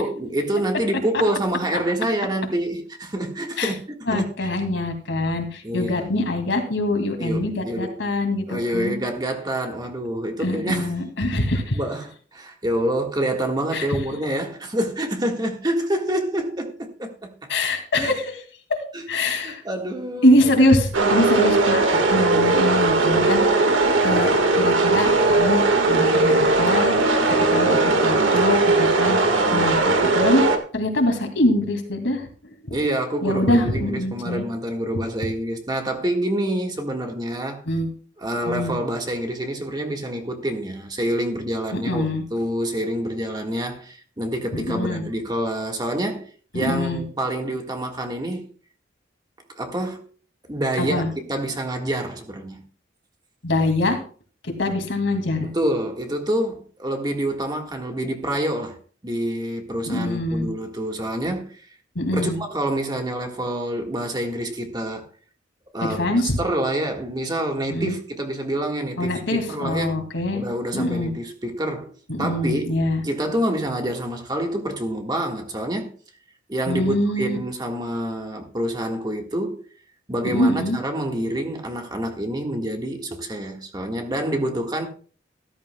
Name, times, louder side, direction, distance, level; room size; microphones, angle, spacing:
voice 1, 0.0-4.2 5.6-6.2 7.2-8.0 8.5-10.9 11.7-17.5 18.0-18.1 18.9-19.1 19.4-20.3 29.1-29.5 32.7-37.6 38.2-48.5 49.5-50.1 50.5-52.6 55.4-58.8 59.0-61.5 62.1-65.1 65.7-66.0 66.4-70.1 70.3-71.9 72.2-75.9 76.5-79.6 80.1-84.9, right 1 dB, 20° right, 1.6 m, -27 dB
voice 2, 4.1-9.0 10.4-11.8 13.7-14.0 17.5-18.4 19.1-19.6 20.2-21.8 22.1-23.7 24.0-25.1 25.4-29.2 29.5-30.4 30.7-32.3 33.2-34.4 37.7-37.9 38.5-38.8 41.7-42.2 44.5-45.0 46.5-47.0 50.8-51.1 53.4-54.0 54.4-55.5 59.9-60.5 62.0-62.4 65.8-66.4 67.7-67.9 69.0-70.4 70.7-71.1 72.1-73.0 76.7-77.4 80.2-80.8, left 1 dB, 70° left, 2.4 m, -23 dB
sound 1, 20.9-30.6, right 2 dB, 90° right, 1.7 m, -19 dB
14.0 x 13.5 x 2.3 m
head